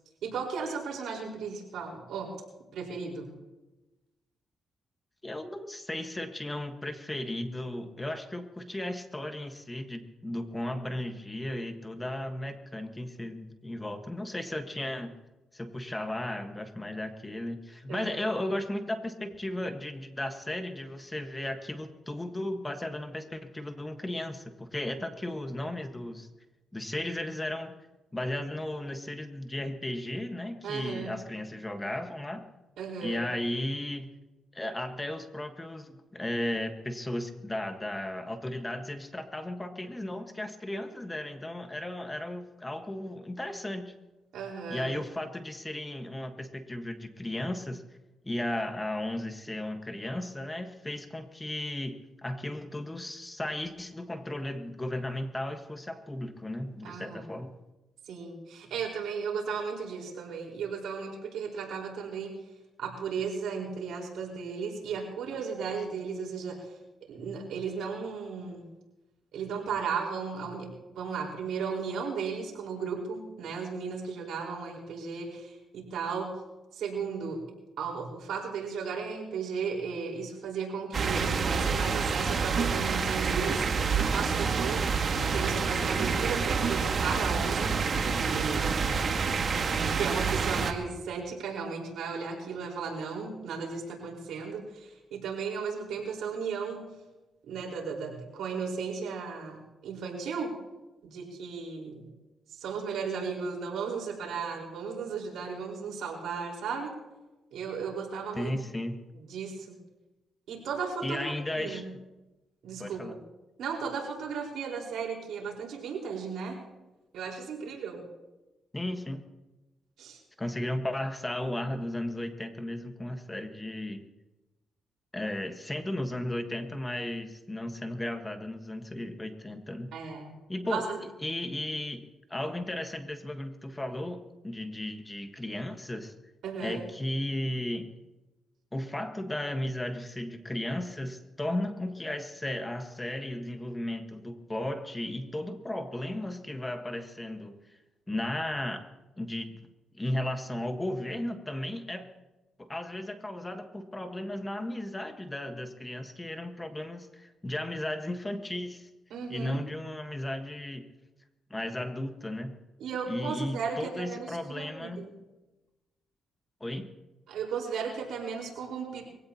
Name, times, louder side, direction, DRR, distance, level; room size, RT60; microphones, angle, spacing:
voice 1, 0.2-2.3 2.7-3.3 17.9-18.1 30.6-31.2 32.8-33.2 44.3-44.9 56.8-57.3 58.1-62.3 62.8-66.8 67.1-68.7 69.3-76.3 76.7-77.4 77.8-84.8 85.3-87.8 88.0-88.7 89.2-89.4 89.9-96.8 97.5-100.6 101.0-102.1 102.5-107.0 107.5-108.5 109.1-109.8 110.5-111.9 112.6-113.2 113.6-116.6 117.1-118.1 120.0-120.2 129.9-130.3 130.6-131.0 136.4-136.8 159.1-159.6 162.8-165.1 167.3-169.0, right 5 dB, 85° right, -1 dB, 4.5 m, -35 dB
voice 2, 5.2-15.1 15.5-26.3 26.7-27.7 28.1-32.5 33.0-34.1 34.5-43.9 44.7-47.8 48.2-57.5 108.3-108.9 111.0-111.8 112.8-113.1 118.7-119.2 120.4-124.0 125.1-129.9 130.5-130.8 131.2-132.0 132.3-136.1 136.6-137.9 138.7-147.6 148.1-148.9 149.2-149.6 149.9-152.1 152.6-158.9 159.3-160.8 161.5-162.5 163.1-165.0 166.6-166.9, left 1 dB, 15° left, 7 dB, 1.4 m, -35 dB
sound 1, 80.9-90.7, right 5 dB, 50° right, 1.6 m, -28 dB
23.0 x 16.5 x 2.9 m, 1.1 s
cardioid pair, 95°, 0 cm